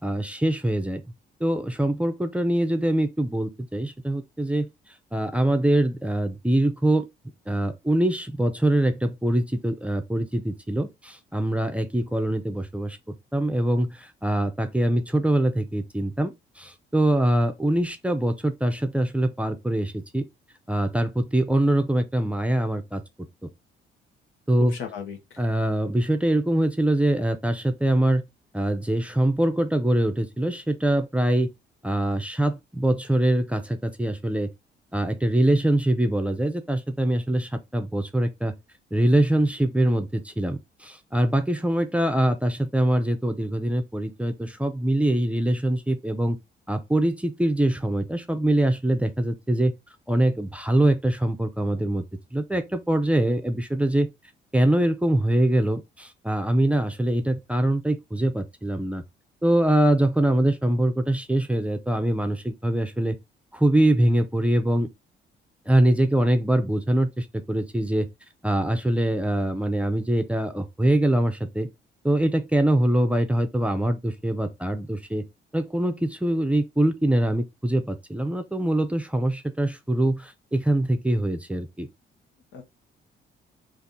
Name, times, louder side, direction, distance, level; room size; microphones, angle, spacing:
voice 1, 0.0-1.0 1.4-4.7 5.1-7.1 7.5-20.3 20.7-23.0 24.5-24.7 25.4-28.2 28.5-31.5 31.8-34.5 34.9-38.5 38.9-46.4 46.7-49.7 50.1-52.0 52.3-54.1 54.5-59.0 59.4-63.2 63.5-64.9 65.7-68.1 68.4-71.7 72.0-75.2 75.5-81.9, right 1 dB, 5° right, 0.5 m, -23 dB
voice 2, 24.6-25.4 82.5-82.6, left 7 dB, 90° left, 0.9 m, -36 dB
2.7 x 2.6 x 3.5 m
cardioid pair, 90°, 20 cm